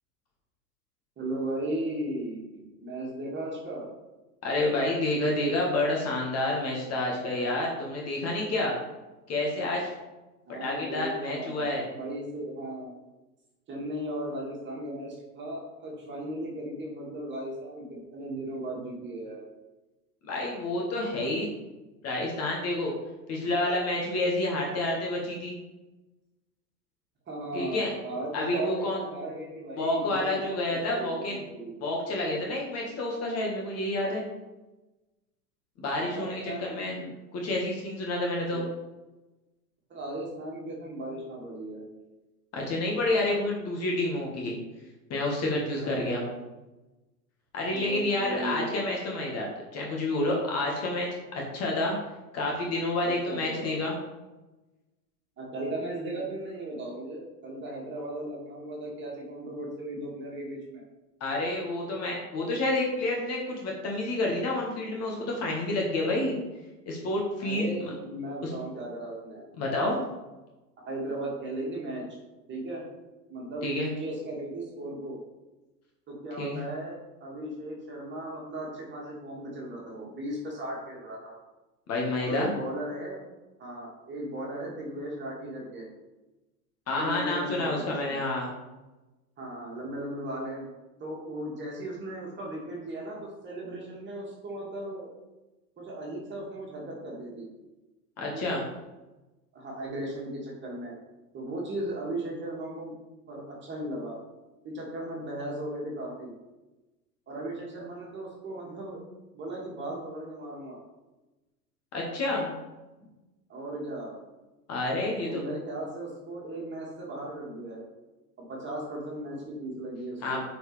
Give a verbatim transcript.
Hello भाई। Match देखा आज का? अरे भाई देखा देखा, बड़ा शानदार मैच था आज का यार। तुमने देखा नहीं क्या? कैसे आज हाँ पटाखेदार देखा। मैच हुआ है। भाई से हाँ, चेन्नई और राजस्थान का मैच था। आज फाइनली करके मतलब राजस्थान कितने दिनों बाद जीती है। भाई वो तो है ही। राजस्थान देखो, पिछला वाला मैच भी ऐसे ही हारते हारते बची थी। हाँ ठीक है। हारते तो अभी वो हारते कौन, हार गई थी भाई, वॉक वाला मैच जो गया था, ऐसे वॉक इन, जीती। वॉक चला गया था ना, एक मैच था उसका, शायद मेरे को यही याद है। बारिश हाँ होने के पता चक्कर में नहीं। कुछ ऐसी सीन सुना था मैंने तो। राजस्थान के संग बारिश ना पड़ी है। अच्छा नहीं पड़ी, अरे वो फिर दूसरी टीम होगी। मैं उससे कंफ्यूज कर गया। हाँ अरे लेकिन यार आज का वही। मैच तो मजेदार था, चाहे कुछ भी बोलो, आज का मैच अच्छा था। काफी दिनों बाद एक तो अच्छा तो मैच था। देखा। हाँ, कल का मैच देखा तुमने? ये बताओ मुझे, कल का हैदराबाद और लखनऊ का था, क्या सी कंट्रोवर्सी हुई दो प्लेयर के बीच में। अरे वो तो मैं वो तो शायद एक प्लेयर ने कुछ बदतमीजी कर दी ना ऑन फील्ड में, उसको तो फाइन भी लग गया भाई। स्पोर्ट अरे फील्ड मैं उस, बताऊं क्या करा उसने। बताओ। हैदराबाद खेल रही थी मैच, ठीक है, मतलब ठीक है। चेस कर रही थी स्कोर को। तो क्या ठीक है। होता है, अभिषेक शर्मा मतलब अच्छे खासे फॉर्म में चल रहा था, वो बीस पे साठ खेल रहा था। भाई तो एक मजेदार। बॉलर है, हाँ एक बॉलर है दिग्वेश राठी करके, हाँ लंबे हाँ, लंबे नाम सुना है बॉल है उसका मैंने, उसके। हाँ। हाँ लंबे लंबे बाल हैं। तो वो जैसे ही उसने उसका विकेट लिया ना, तो सेलिब्रेशन में उसको मतलब कुछ अजीब सा उसने कुछ हरकत कर दी थी, ठीक है। अच्छा। हाँ एग्रेशन के चक्कर में। तो वो चीज अभिषेक शर्मा को पर अच्छा नहीं लगा, इस चक्कर में बहस हो गई थी काफी। और अभिषेक शर्मा ने तो उसको मतलब बोला कि बाल पकड़ के मारूंगा। अच्छा। और क्या। अरे ये तो तो, मेरे ख्याल से उसको एक मैच से बाहर कर दिया है। और पचास परसेंट मैच की फीस लगी है हाँ, उसकी।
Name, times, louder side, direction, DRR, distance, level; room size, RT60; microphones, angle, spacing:
voice 1, 1.2-3.9 10.5-11.7 11.9-12.9 13.7-19.4 27.3-31.8 36.0-37.1 38.5-38.7 39.9-41.9 45.8-46.5 47.7-48.7 53.0-53.8 55.4-60.8 67.4-69.4 70.8-72.1 72.5-72.8 73.3-73.7 74.0-75.2 76.1-81.3 82.3-83.2 83.6-85.9 86.9-88.2 89.4-90.6 91.0-95.1 95.8-97.5 98.3-98.6 99.5-101.0 101.3-102.9 103.3-104.2 104.6-106.3 107.3-109.0 109.3-110.8 113.5-114.2 115.3-117.8 118.5-120.4, right 1 dB, 25° right, -3 dB, 2.5 m, -36 dB
voice 2, 4.4-8.8 9.3-9.9 10.6-11.9 20.2-21.5 22.0-22.9 23.3-25.5 27.5-27.9 28.3-29.0 29.8-31.4 31.8-34.2 35.8-37.0 37.3-38.6 42.5-44.6 45.1-46.2 47.5-52.0 52.3-54.0 61.2-66.4 66.9-67.9 68.4-68.5 69.6-70.0 73.6-73.9 76.4-76.6 81.9-82.5 86.9-88.5 98.2-98.6 111.9-112.5 114.7-115.5 120.2-120.4, left 2 dB, 30° left, -1 dB, 1.9 m, -29 dB
9.0 x 4.7 x 3.5 m, 1.1 s
figure-of-eight pair, 90°, 48 cm